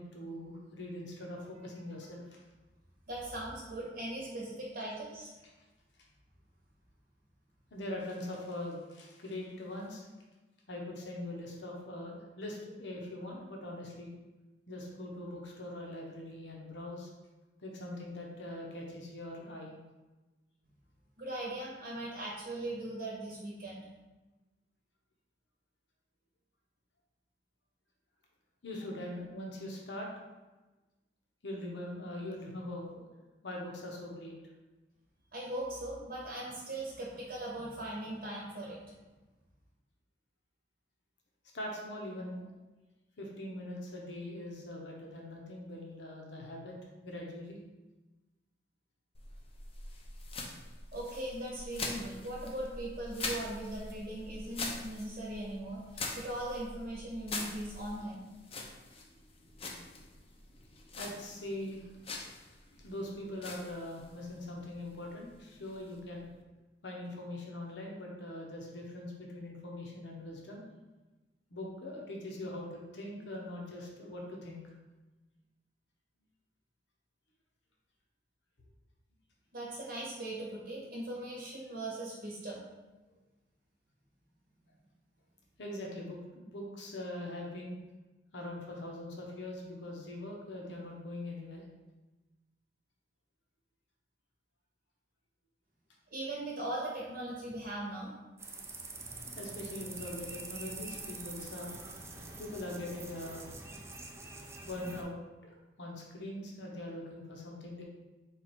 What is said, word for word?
to read instead of focusing yourself. That sounds good. Any specific titles? There are tons of uh, great ones. I could send you a list of uh, list if you want, but honestly, just go to a bookstore or library and browse. Pick something that uh, catches your eye. Good idea. I might actually do that this weekend. You should, and once you start, you'll remember uh, you'll remember why books are so great. I hope so, but I'm still skeptical about finding time for it. Start small, even fifteen minutes a day is uh, better than nothing. Build uh, the habit gradually. Okay, that's reasonable. What about people who argue that reading isn't necessary anymore? But all the information you need is online. I'd say those people are uh, missing something important. Sure, you can find information online, but uh, there's a difference between information and wisdom. Book uh, teaches you how to think, uh, not just what to think. That's a nice way to put it. Information versus wisdom. Exactly. Book, books uh, have been around for thousands of years because they work. Uh, they are not going anywhere. Even with all the technology we have now, Especially with all the technologies, people are people are getting uh, burned out on screens. Uh, they are looking for something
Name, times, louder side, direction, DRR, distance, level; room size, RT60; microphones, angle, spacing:
voice 1, 0.0-2.4 7.7-10.0 10.7-14.1 14.7-17.1 17.6-19.7 28.6-30.1 31.4-33.0 33.4-34.3 41.5-42.5 43.2-46.7 47.0-47.6 61.0-61.9 62.8-66.3 66.8-70.6 71.5-74.6 85.6-87.7 88.3-91.6 99.4-101.9 102.4-103.5 104.6-105.2 105.4-107.8, left 1 dB, 80° left, -1 dB, 0.9 m, -42 dB
voice 2, 3.1-5.3 21.2-23.9 35.3-38.8 50.9-58.3 79.5-82.6 96.1-98.1 101.6-101.7 102.1-102.4, right 1 dB, 55° right, -4 dB, 0.9 m, -39 dB
sound 1, 49.1-66.4, left 3 dB, 35° left, 0.5 m, -44 dB
sound 2, 98.4-105.0, right 3 dB, 15° right, 0.4 m, -45 dB
4.5 x 2.4 x 4.3 m, 1.1 s
head